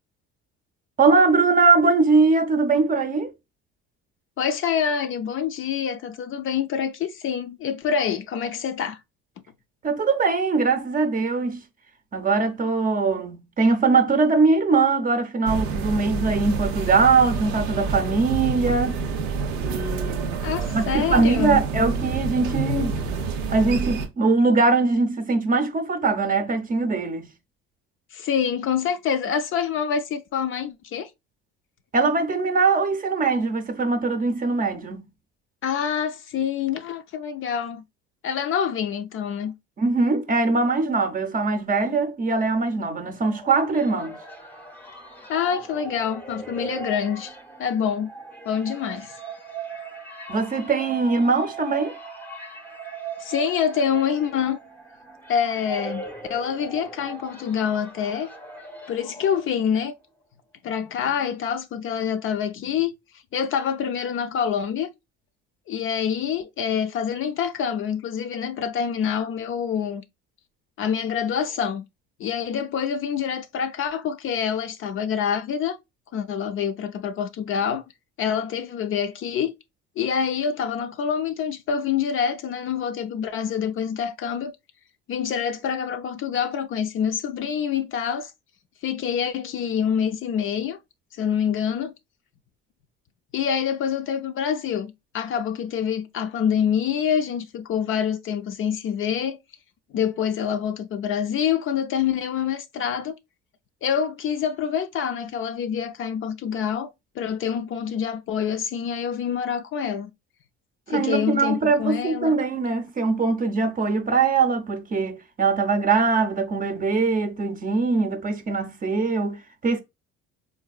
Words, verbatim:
Olá, Bruna, bom dia, tudo bem por aí? Oi, Chayane, bom dia. Tá tudo bem por aqui, sim. E por aí, como é que você tá? Tá tudo bem, graças a Deus. Agora tô... tenho a formatura da minha irmã, agora final do mês aí em Portugal, juntar toda a família. E Ah, acho que sério? família é o que a gente, a gente, o lugar onde a gente se sente mais confortável, né? Pertinho deles. Sim, com certeza. A sua irmã vai se formar em quê? Ela vai terminar o ensino médio, vai ser formatura do ensino médio. Ah, sim. Ah, que legal. Ela é novinha, então, né? Uhum, é a irmã mais nova, eu sou a mais velha e ela é a mais nova. Nós somos quatro irmãos. Ah, que legal. Uma família grande. É bom. Bom demais. Você tem irmãos também? Sim, eu tenho uma irmã. É, ela vivia cá em Portugal até. Por isso que eu vim, né? Pra cá e tal, porque ela já estava aqui. Eu estava primeiro na Colômbia. E aí, é, fazendo intercâmbio, inclusive, né, para terminar o meu, a minha graduação. E aí depois eu vim direto para cá porque ela estava grávida quando ela veio para cá para Portugal. Ela teve o bebê aqui e aí eu estava na Colômbia, então tipo eu vim direto, né, não voltei pro Brasil depois do intercâmbio. Vim direto para cá para Portugal para conhecer meu sobrinho e tal. Fiquei aqui um mês e meio, se eu não me engano. E aí depois eu voltei pro Brasil. Acabou que teve a pandemia, a gente ficou vários tempos sem se ver. Depois ela voltou pro Brasil. Quando eu terminei o meu mestrado, eu quis aproveitar, né, que ela vivia cá em Portugal, para eu ter um ponto de apoio assim, aí eu vim morar com ela. Aí no Fiquei um final tempo para com você ela. também, né? Ser um ponto de apoio para ela, porque ela estava grávida com o bebê, tudinho, depois que nasceu. Ter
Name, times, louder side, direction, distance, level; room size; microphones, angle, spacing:
voice 1, 1.0-3.3 9.8-11.6 12.1-19.0 19.6-20.4 20.7-23.0 23.5-27.3 31.9-35.1 39.8-44.2 50.3-51.9 110.9-119.8, right 4 dB, 30° right, 0.6 m, -21 dB
voice 2, 4.4-9.0 20.4-21.6 28.1-31.1 35.6-37.8 38.2-39.5 45.3-47.3 47.6-48.1 48.5-49.2 53.2-54.6 55.3-56.0 56.3-58.3 58.9-59.9 60.6-62.9 63.3-64.9 65.7-70.0 70.8-71.9 72.2-75.8 76.1-77.8 78.2-79.5 80.0-84.5 85.1-88.3 88.8-90.8 91.2-91.9 93.3-99.4 99.9-103.1 103.8-106.9 107.2-110.1 110.9-112.4, left 7 dB, 45° left, 0.4 m, -26 dB
sound 1, 15.4-24.1, right 4 dB, 90° right, 0.6 m, -28 dB
sound 2, 43.1-59.9, right 4 dB, 5° left, 0.7 m, -39 dB
3.8 x 2.5 x 2.3 m
supercardioid pair, 95°, 29 cm